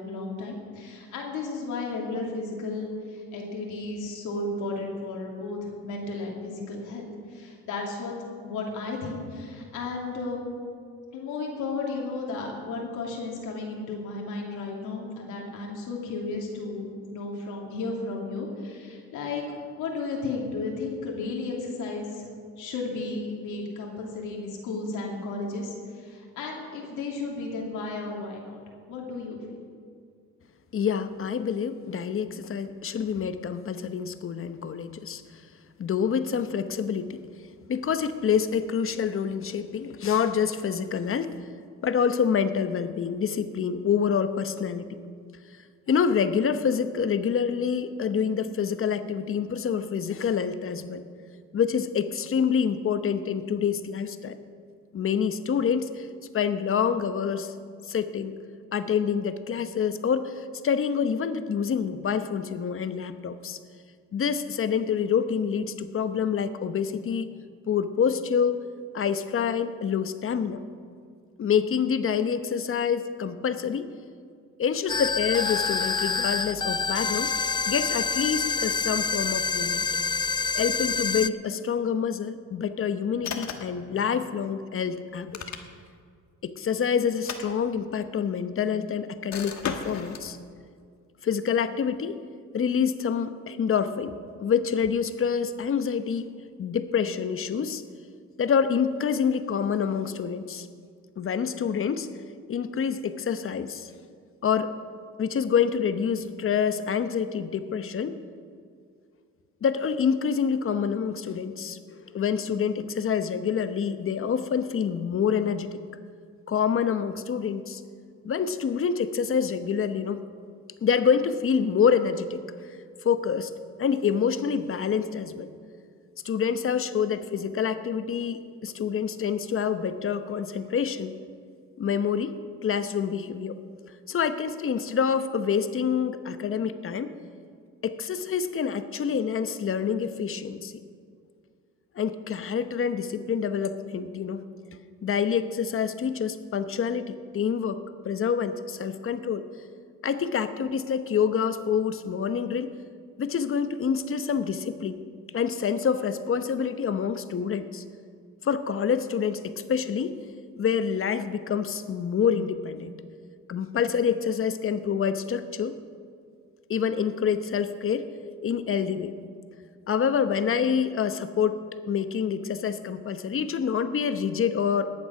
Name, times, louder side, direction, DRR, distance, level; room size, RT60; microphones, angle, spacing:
voice 1, 0.0-8.1 8.4-10.5 11.1-19.4 19.8-22.3 22.6-28.6 28.9-29.6, left 3 dB, 90° left, -1 dB, 2.7 m, -34 dB
voice 2, 30.7-35.4 35.8-37.2 37.7-41.3 41.8-45.0 45.9-51.0 51.5-54.4 54.9-56.1 56.3-57.5 57.9-58.3 58.7-63.6 64.1-67.3 67.7-68.6 68.9-70.6 71.4-73.9 74.6-77.3 77.7-79.9 80.5-85.4 86.4-90.4 91.2-92.2 92.5-94.1 94.4-96.3 96.6-97.8 98.4-100.7 101.2-102.1 102.5-103.9 104.4-104.7 105.2-108.2 109.6-115.8 116.5-117.8 118.2-120.2 120.8-122.4 123.0-123.5 123.8-125.5 126.2-131.1 131.8-132.3 132.6-133.5 134.1-137.1 137.8-140.7 141.9-144.4 145.0-147.8 148.0-149.5 150.0-152.7 153.2-155.0 155.3-157.8 158.4-160.1 160.6-162.9 163.5-165.8 166.7-168.1 168.4-169.1 169.9-171.6 171.9-174.9, left 7 dB, 45° left, 10 dB, 0.9 m, -27 dB
sound 1, 74.9-81.3, left 4 dB, 15° left, 0.3 m, -27 dB
sound 2, 83.2-83.8 85.1-86.0 87.1-88.1 89.3-90.3, left 6 dB, 65° left, 1.3 m, -36 dB
19.5 x 7.2 x 5.8 m, 2.2 s
cardioid pair, 90°, 30 cm